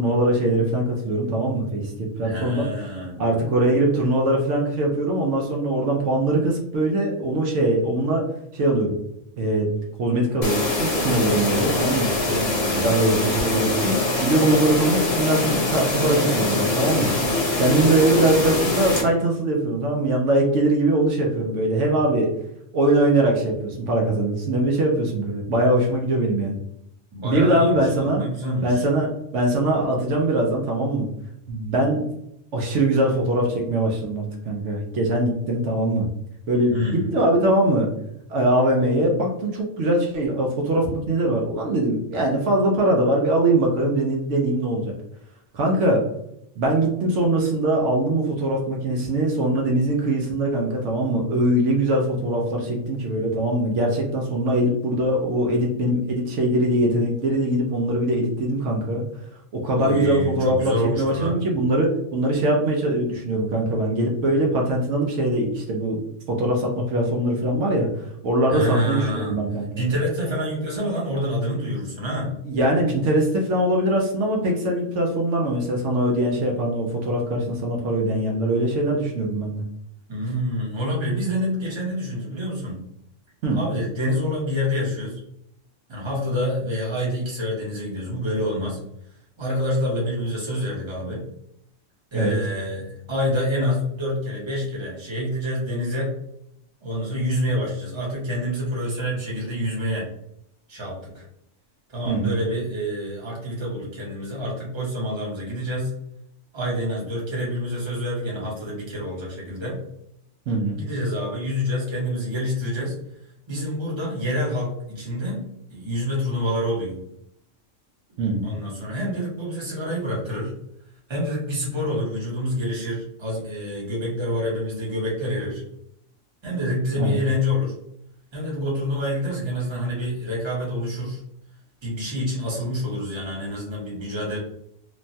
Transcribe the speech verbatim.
turnuvalara şeylere falan katılıyorum, tamam mı? Facetip platformdan. Ha. Artık oraya girip turnuvalara falan şey yapıyorum. Ondan sonra oradan puanları kasıp böyle onu şey onunla şey alıyorum. E, kozmetik alıyorum. Skin alıyorum böyle, tamam mı? Ben böyle kozmetik alıyorum. Gidiyorum o böyle kozmetik skinler karşı para kazanıyorum, tamam mı? Kendim böyle birazcık da site hustle yapıyorum, tamam mı? Yanında ek gelir gibi onu şey yapıyorum böyle. Hem abi oyun oynayarak şey yapıyorsun, para kazanıyorsun. Hem de şey yapıyorsun böyle. Bayağı hoşuma gidiyor benim yani. Bir de Bayağı abi ben iyiymiş lan, ne sana ben güzelmiş. sana ben sana atacağım birazdan, tamam mı? Ben aşırı güzel fotoğraf çekmeye başladım artık kanka. Geçen gittim, tamam mı? Böyle Hmm. gittim abi, tamam mı? A V M'ye baktım, çok güzel şey fotoğraf makineleri var. Ulan dedim yani fazla para da var, bir alayım bakalım, deneyim, deneyeyim ne olacak. Kanka ben gittim, sonrasında aldım bu fotoğraf makinesini, sonra denizin kıyısında kanka, tamam mı? Öyle güzel fotoğraflar çektim ki böyle, tamam mı? Gerçekten sonra edip burada o edit benim edit şeyleri de yetenekleri de gidip onları bir de editledim kanka. O kadar güzel Oy, çok fotoğraflar güzel çekmeye olmuştur başladım ha. ki bunları bunları şey yapmaya çalış- düşünüyorum kanka ben. Gelip böyle patentini alıp şeyde işte bu fotoğraf satma platformları falan var ya, oralarda satmayı düşünüyorum ben Ha. kanka. Pinterest'e falan yüklesene lan, oradan adını duyurursun ha. Yani Pinterest'te falan olabilir aslında ama Pexel platformlar mı? Mesela sana ödeyen şey yapan, o fotoğraf karşısında sana para ödeyen yerler. Öyle şeyler düşünüyorum ben de. Hmm, olabilir. Biz de ne, geçen ne düşündük biliyor musun? Hı. Abi dedik, deniz olan bir yerde yaşıyoruz. Yani haftada veya ayda iki sefer denize gidiyoruz. Bu böyle olmaz. Arkadaşlarla birbirimize söz verdik abi. Evet. Ee, ayda en az dört kere, beş kere şeye gideceğiz, denize. Ondan sonra yüzmeye başlayacağız. Artık kendimizi profesyonel bir şekilde yüzmeye şey yaptık. Hı Tamam, hı. böyle bir e, aktivite bulduk kendimize. Artık boş zamanlarımıza gideceğiz. Ayda en az dört kere birbirimize söz verdik. Yani haftada bir kere olacak şekilde. Hı hı. Gideceğiz abi, yüzeceğiz, kendimizi geliştireceğiz. Bizim burada yerel halk içinde yüzme turnuvaları oluyor. Hı hı. Ondan sonra hem dedik bu bize sigarayı bıraktırır. Hem dedik bir spor olur, vücudumuz gelişir. Az, e, göbekler var hepimizde, göbekler erir. Hem dedik bize bir Aynen. eğlence olur. Hem dedik o turnuvaya gidersek en azından hani bir rekabet oluşur. Bir, bir şey için asılmış oluruz yani, hani en azından bir mücadele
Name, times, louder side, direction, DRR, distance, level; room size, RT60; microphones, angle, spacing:
voice 1, 0.0-2.7 3.2-8.3 8.5-8.9 9.4-9.7 10.0-12.1 12.7-14.0 14.2-17.1 17.6-22.3 22.7-26.6 27.2-28.2 28.6-31.1 31.5-32.0 32.5-36.1 36.5-37.9 38.3-44.9 45.5-46.0 46.6-59.0 59.5-66.0 66.3-67.9 68.2-69.8 72.4-79.6 83.4-83.6 92.1-92.4 102.0-102.4 110.5-110.8 118.2-118.6 126.9-127.2, right 1 dB, 75° right, 0 dB, 0.9 m, -22 dB
voice 2, 2.2-3.2 12.2-13.1 27.1-28.8 36.7-37.2 59.8-61.4 68.5-69.5 69.8-72.3 80.1-82.8 83.5-85.2 85.9-88.8 89.4-91.2 92.1-96.1 96.8-100.1 100.7-101.2 101.9-105.9 106.5-109.8 110.8-113.0 113.5-115.4 115.7-117.0 118.4-120.5 121.1-125.6 126.4-127.7 128.3-131.2 131.8-134.4, left 1 dB, 25° right, -5 dB, 0.9 m, -27 dB
sound 1, 10.4-19.0, left 2 dB, 60° left, 0.9 m, -23 dB
3.1 x 2.2 x 2.6 m, 0.76 s
omnidirectional pair, 1.3 m